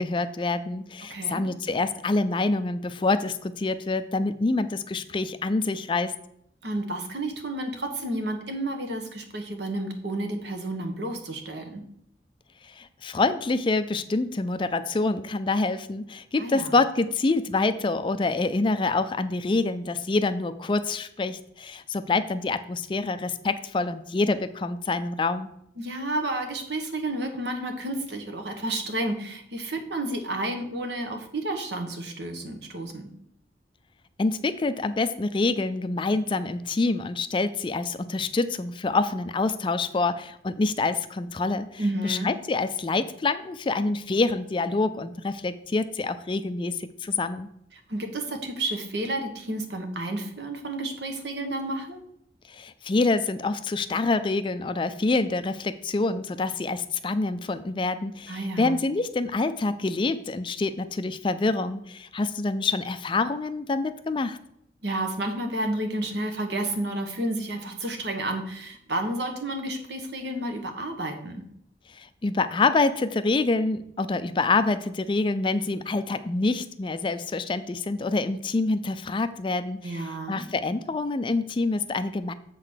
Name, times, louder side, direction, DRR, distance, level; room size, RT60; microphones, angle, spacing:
voice 1, 0.0-6.1 12.6-25.5 34.2-47.5 52.5-64.4 71.9-82.3, left 3 dB, 30° left, 12 dB, 0.4 m, -26 dB
voice 2, 1.1-1.4 6.6-11.8 16.4-16.7 25.8-33.1 41.8-42.3 47.7-52.0 58.3-58.8 64.8-71.4 79.8-80.5, right 1 dB, 70° right, 5 dB, 1.3 m, -31 dB
7.4 x 3.9 x 6.3 m, 0.74 s
head